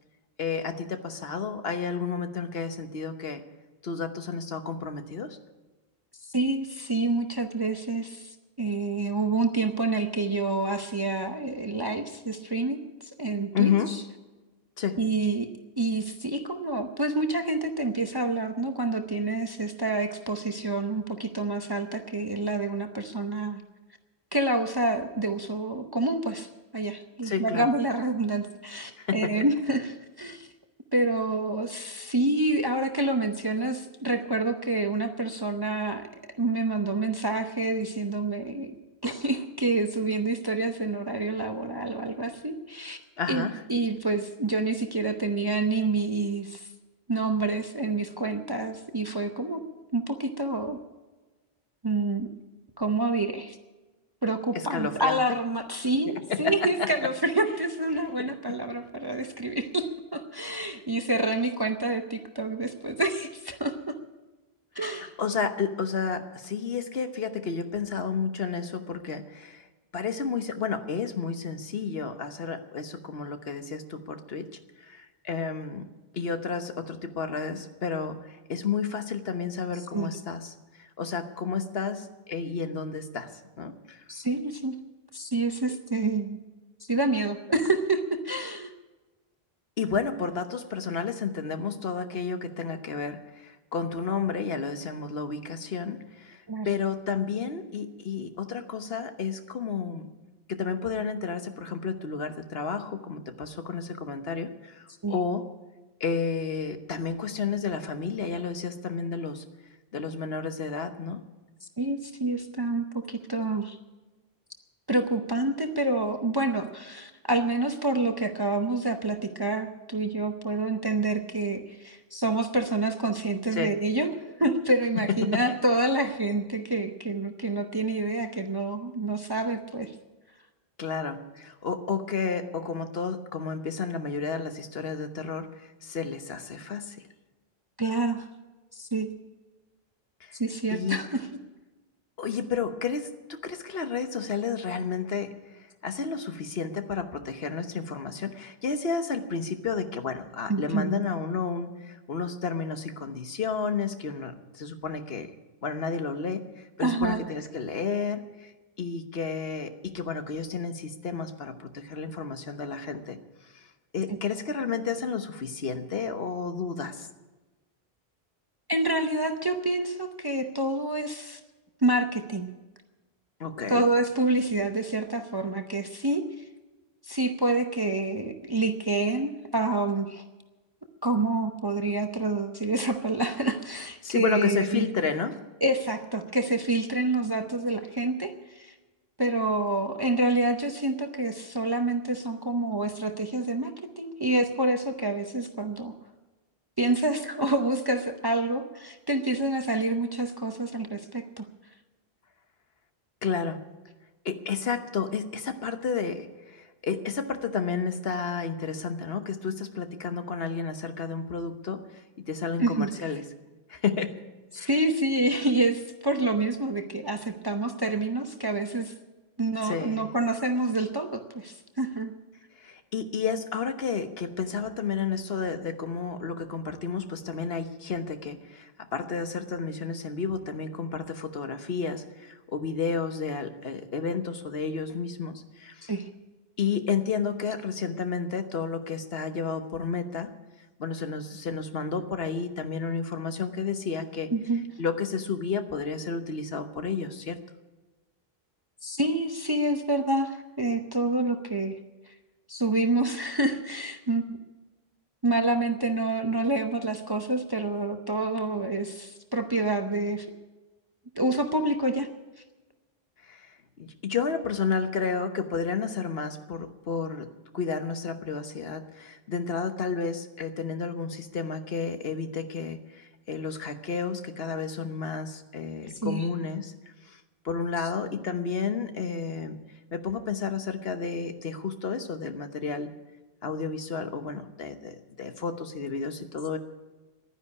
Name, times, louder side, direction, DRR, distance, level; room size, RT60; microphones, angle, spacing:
voice 1, 0.4-3.4 3.8-5.4 13.5-13.9 14.8-15.0 27.2-27.7 29.0-29.3 43.2-43.6 54.5-55.2 56.3-56.5 58.5-58.6 64.8-69.7 69.9-74.5 74.8-75.9 76.1-80.5 80.8-83.3 83.6-84.0 89.8-100.1 100.5-105.5 106.0-109.4 109.9-111.2 123.5-123.7 124.9-125.5 130.8-137.0 140.2-140.4 140.7-141.0 142.2-155.3 155.6-158.5 158.8-163.2 163.5-163.7 163.9-167.1 173.4-173.9 184.0-185.4 203.2-203.6 204.2-213.2 213.7-214.2 214.6-214.7 219.6-220.0 222.6-235.9 236.6-240.3 240.8-244.3 244.8-247.4 263.2-267.3 267.5-276.7 277.0-279.6 279.9-282.9 283.4-286.6, left 5 dB, 75° left, 8 dB, 1.3 m, -31 dB
voice 2, 6.2-12.8 13.2-14.0 15.0-15.5 15.8-23.6 24.3-30.5 30.9-36.0 36.4-38.7 39.0-43.0 43.3-46.7 47.1-49.6 49.9-50.8 51.8-52.3 52.8-53.6 54.2-59.9 60.1-63.9 64.7-65.1 79.9-80.1 84.1-84.8 85.1-86.4 86.9-88.7 96.5-96.7 105.0-105.2 111.8-113.8 114.9-129.9 137.8-138.2 138.7-139.1 140.4-141.3 150.5-151.0 156.8-157.2 164.1-164.2 168.7-171.4 171.8-172.5 173.7-176.2 177.1-180.2 181.0-184.9 185.6-188.7 189.2-195.9 196.8-201.5 212.6-212.9 214.5-218.9 219.4-222.1 235.9-236.1 244.3-244.6 248.8-251.8 252.5-254.4 255.2-260.3 261.2-262.1 276.0-276.3, right 2 dB, 25° right, 6 dB, 0.7 m, -27 dB
11.5 x 10.0 x 9.6 m, 1.2 s
omnidirectional pair, 1.0 m